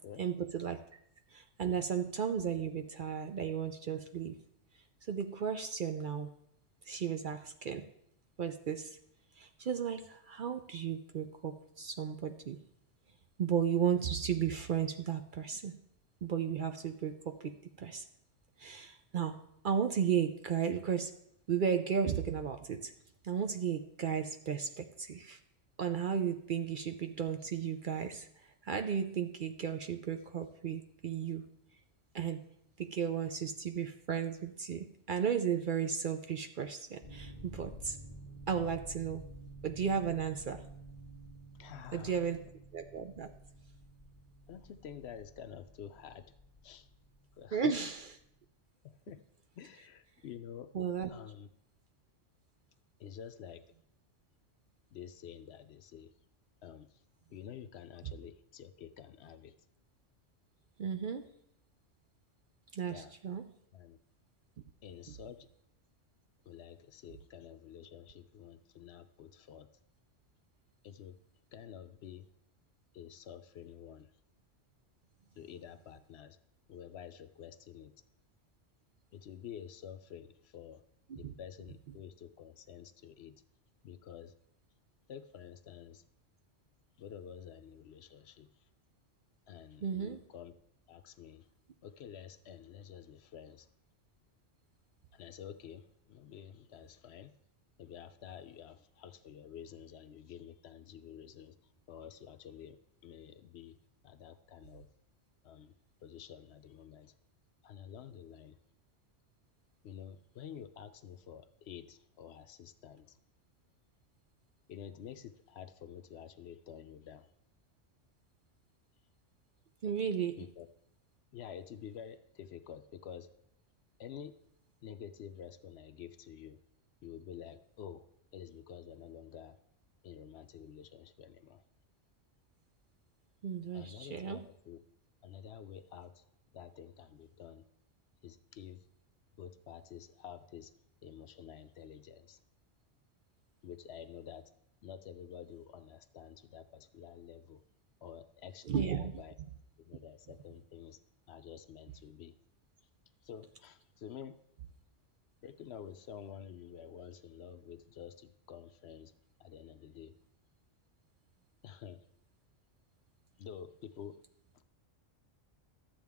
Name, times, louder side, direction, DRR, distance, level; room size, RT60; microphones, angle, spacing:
voice 1, 0.2-0.8 1.3-4.3 5.1-6.3 6.9-7.8 8.4-9.0 9.4-12.6 13.4-15.7 16.2-18.0 18.6-19.4 19.6-21.1 21.5-22.9 23.2-25.4 25.8-28.3 28.6-31.4 32.1-32.4 32.8-38.0 38.5-39.2 39.6-40.6 41.9-42.4 42.7-43.3 47.5-48.1 50.7-51.1 58.0-58.1 60.8-61.3 62.7-63.4 81.1-81.3 89.8-90.2 119.8-120.4 133.4-134.4 148.7-149.1, right 7 dB, 55° right, 7 dB, 0.6 m, -34 dB
sound 1, 37.0-48.3, right 1 dB, 40° left, 1.4 m, -51 dB
voice 2, 41.6-42.3 44.5-46.3 46.6-46.9 47.4-47.7 48.8-49.2 49.6-50.7 51.1-51.5 53.0-53.6 54.9-56.1 56.6-57.0 57.3-59.5 62.8-63.1 63.7-64.0 64.8-65.5 66.5-69.7 70.8-71.2 71.5-72.3 72.9-74.1 75.4-76.4 76.7-77.9 79.1-80.8 81.1-83.3 83.8-84.3 85.1-86.0 87.0-88.5 89.5-90.5 90.9-91.5 91.8-93.7 95.1-97.3 97.8-101.5 101.9-103.8 104.0-104.9 105.4-105.7 106.0-107.1 107.6-108.6 109.8-113.2 114.7-117.3 120.4-120.7 121.3-123.3 124.0-124.4 124.8-126.6 127.0-128.0 128.3-129.6 130.0-131.6 133.7-134.8 135.2-136.3 136.5-137.6 138.2-138.8 139.4-140.7 141.0-142.4 143.6-144.5 144.8-147.6 148.0-149.4 149.8-151.0 151.3-152.3 153.2-154.4 155.4-159.1 159.4-160.1 161.6-162.0 163.4-164.2 164.5-164.6, left 9 dB, 65° left, 11 dB, 0.8 m, -49 dB
13.0 x 7.9 x 3.5 m, 0.75 s
omnidirectional pair, 1.2 m